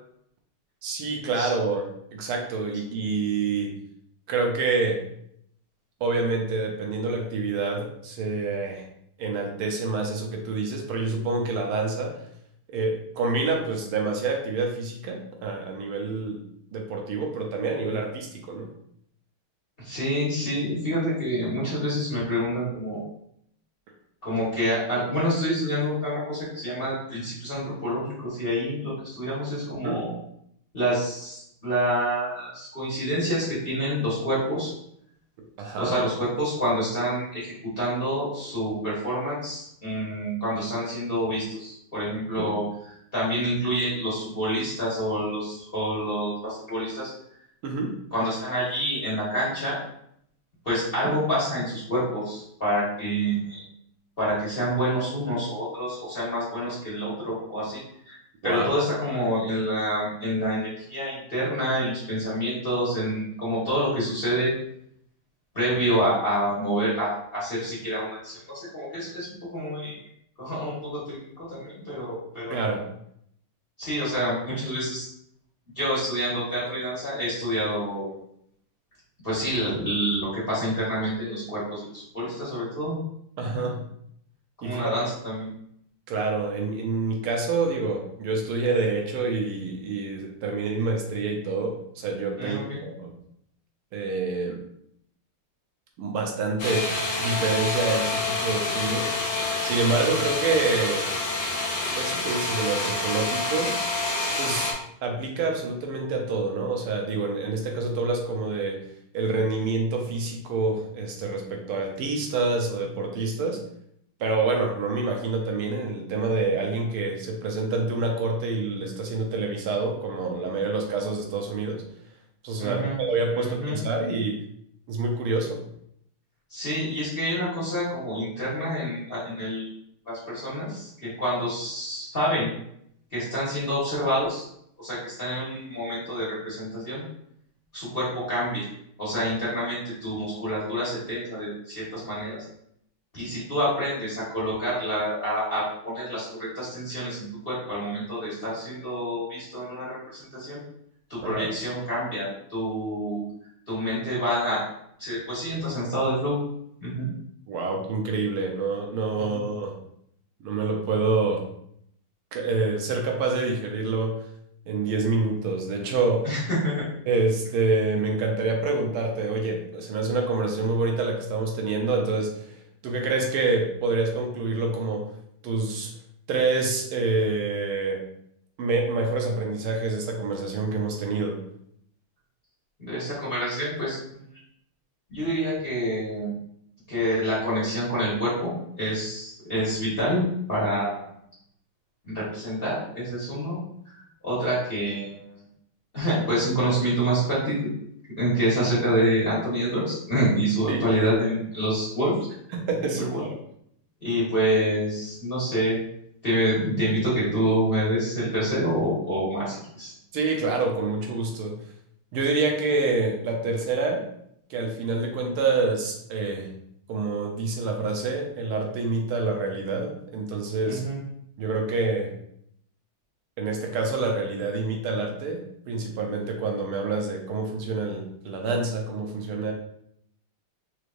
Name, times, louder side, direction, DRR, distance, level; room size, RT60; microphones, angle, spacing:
voice 1, 0.8-3.7 4.3-5.0 6.0-8.8 9.2-12.2 12.7-16.4 16.7-18.7 29.8-30.0 35.6-35.9 42.4-42.5 47.6-47.9 51.0-51.1 58.4-58.7 72.5-72.9 83.4-83.8 84.6-84.9 86.1-93.1 93.9-94.6 96.0-99.1 99.6-101.1 101.9-103.7 104.4-104.7 105.0-108.8 109.1-113.6 114.2-121.8 122.4-124.4 124.9-125.6 151.2-151.5 157.5-159.8 160.4-161.4 162.3-164.2 164.7-166.3 167.1-172.6 172.8-175.1 175.4-175.9 176.3-178.0 178.6-181.4 200.7-200.9 202.5-203.3 210.1-211.6 212.1-214.1 214.5-216.5 216.9-220.8 221.4-222.1 223.4-229.5, right 3 dB, 80° right, 2 dB, 1.6 m, -27 dB
voice 2, 19.8-23.0 24.2-30.1 30.7-34.7 35.7-42.6 43.1-47.1 48.1-49.8 50.6-53.6 54.2-57.8 58.1-58.2 58.4-64.5 65.5-70.0 70.4-72.8 73.8-75.1 75.7-78.1 79.2-83.0 83.4-83.6 84.6-85.5 92.4-92.8 122.6-123.0 123.3-123.8 126.5-129.7 130.1-132.5 133.1-134.4 134.8-137.0 137.7-138.6 139.0-142.4 143.1-150.6 151.1-153.2 153.7-154.6 155.0-156.4 156.8-157.1 159.3-159.4 166.2-166.8 182.8-184.0 185.1-186.3 186.9-190.2 190.5-191.0 192.0-193.6 194.2-195.3 195.9-197.7 198.2-202.1 202.8-203.2 204.0-205.8 206.2-209.9 220.6-221.0, equal, 30° left, -8 dB, 1.3 m, -27 dB
sound 1, 96.6-104.7, left 2 dB, 60° left, 0.8 m, -27 dB
4.7 x 3.1 x 2.5 m, 0.70 s
omnidirectional pair, 2.4 m